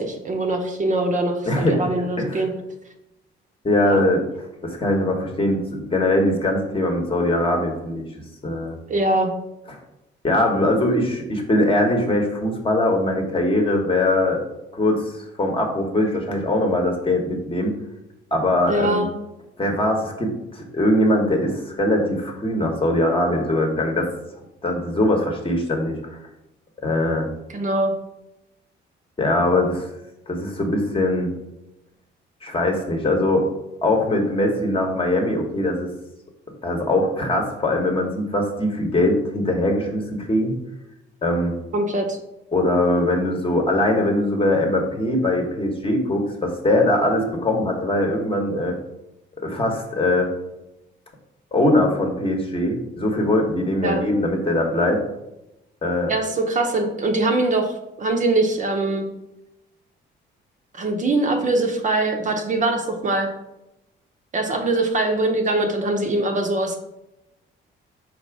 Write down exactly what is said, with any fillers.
irgendwo nach China oder nach Saudi-Arabien oder so gehen. Ja, das kann ich mal verstehen. Generell dieses ganze Thema mit Saudi-Arabien, finde ich, ist. Äh, ja. Ja, also ich, ich bin ehrlich, wäre ich Fußballer und meine Karriere wäre kurz vorm Abbruch, würde ich wahrscheinlich auch nochmal das Geld mitnehmen. Aber ja. ähm, wer war es? Es gibt irgendjemand, der ist relativ früh nach Saudi-Arabien sogar gegangen. Das, das, sowas verstehe ich dann nicht. Äh, genau. Ja, aber das, das ist so ein bisschen, ich weiß nicht, also auch mit Messi nach Miami, okay, das ist. Das ist auch krass, vor allem wenn man sieht, was die für Geld hinterhergeschmissen kriegen. Ähm, Komplett. Oder wenn du so, alleine wenn du sogar Mbappé bei P S G guckst, was der da alles bekommen hat, war ja irgendwann äh, fast äh, Owner von P S G. So viel wollten die dem ja geben, damit der da bleibt. Äh, ja, das ist so krass. Und die haben ihn doch, haben sie nicht, ähm, haben die ihn ablösefrei, warte, wie war das nochmal? Er ist ablösefrei irgendwo hingegangen und dann haben sie ihm aber so aus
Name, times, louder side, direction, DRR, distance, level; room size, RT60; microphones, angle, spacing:
voice 1, 0.0-2.5 3.8-4.0 8.9-9.3 18.7-19.1 27.5-27.9 41.7-42.2 53.8-54.0 56.1-57.7 58.0-59.1 60.7-63.3 64.3-66.8, right 2 dB, 40° right, 3 dB, 0.6 m, -22 dB
voice 2, 1.4-1.8 2.2-2.5 3.6-4.2 4.6-8.0 8.4-8.8 9.7-9.8 10.2-14.4 14.7-15.1 15.4-17.8 18.3-19.1 19.6-24.1 24.6-26.2 26.8-27.3 29.2-29.9 30.3-31.3 32.4-33.5 33.8-35.9 36.6-40.5 41.2-41.5 42.5-48.8 49.4-50.3 51.5-55.0 55.8-56.1, left 1 dB, 25° left, 2 dB, 1.0 m, -21 dB
4.1 x 2.4 x 4.6 m, 0.91 s
cardioid pair, 90°, 20 cm